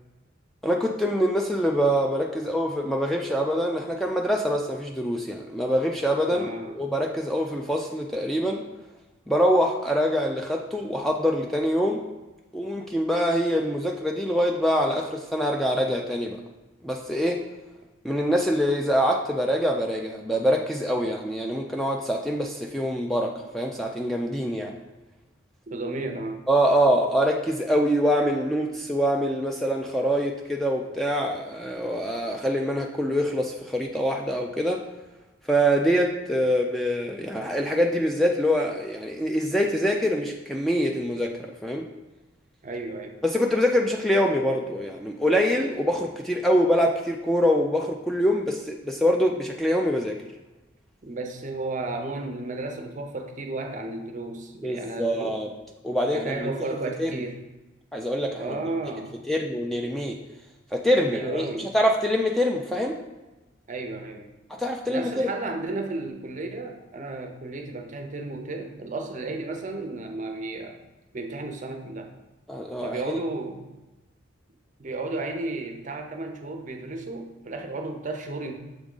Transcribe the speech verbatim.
انا كنت من الناس اللي ب- بركز قوي في، ما بغيبش ابدا، احنا كان مدرسه بس مفيش دروس يعني، ما بغيبش ابدا امم. وبركز قوي في الفصل تقريبا. بروح اراجع اللي خدته واحضر لتاني يوم، وممكن بقى هي المذاكره دي لغايه بقى على اخر السنه ارجع اراجع تاني بقى. بس ايه، من الناس اللي اذا قعدت براجع براجع ب- بركز قوي يعني يعني ممكن اقعد ساعتين بس فيهم بركه، فاهم؟ ساعتين جامدين يعني. بضمير اه. اه اه اركز قوي واعمل نوتس واعمل مثلا خرايط كده وبتاع، آه، اخلي المنهج كله يخلص في خريطة واحدة او كده. فديت آه، ب- يعني الحاجات دي بالذات اللي هو يعني ازاي تذاكر مش كمية المذاكرة، فاهم؟ ايوه ايوه. بس كنت بذاكر بشكل يومي برضه يعني، قليل وبخرج كتير قوي وبلعب كتير كورة وبخرج كل يوم، بس بس برضه بشكل يومي بذاكر. بس هو عموما المدرسة بتوفر كتير وقت عن الدروس، يعني الدروس بالظبط، وبعدين احنا يعني بنديها وفرت في وقت ترم. كتير. عايز اقول لك احنا بنمتحن في اه. ترم ونرميه. فترم يا يعني مش راجل. هتعرف تلم ترم، فاهم؟ ايوه ايوه. هتعرف تلم نفس ترم. الحل عندنا في الكلية، أنا كليتي بمتحن ترم وترم. القصر العيني مثلا ما بي... بيمتحنوا السنة كلها. اه اه يعني. فبيقعدوا بيقعدوا عيني بتاع ثمانية شهور بيدرسوا، في الآخر بيقعدوا ثلاث شهور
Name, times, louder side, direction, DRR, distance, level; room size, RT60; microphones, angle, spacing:
voice 1, 0.6-8.6 9.3-12.0 12.5-16.4 16.8-17.4 18.0-24.7 26.5-34.8 35.5-41.9 43.2-50.1 54.6-55.5 55.8-56.5 57.0-57.1 57.9-58.6 59.3-60.2 60.7-63.0 64.6-65.3 72.5-73.2, equal, ahead, 0 dB, 0.3 m, -24 dB
voice 2, 6.3-6.8 25.7-26.4 42.6-43.2 51.0-55.4 56.1-57.4 58.4-59.2 60.8-61.7 63.7-64.3 64.9-70.8 71.1-72.1 72.8-73.6 74.8-78.6, right 2 dB, 40° right, 5 dB, 0.6 m, -33 dB
7.0 x 3.6 x 3.7 m, 1.1 s
head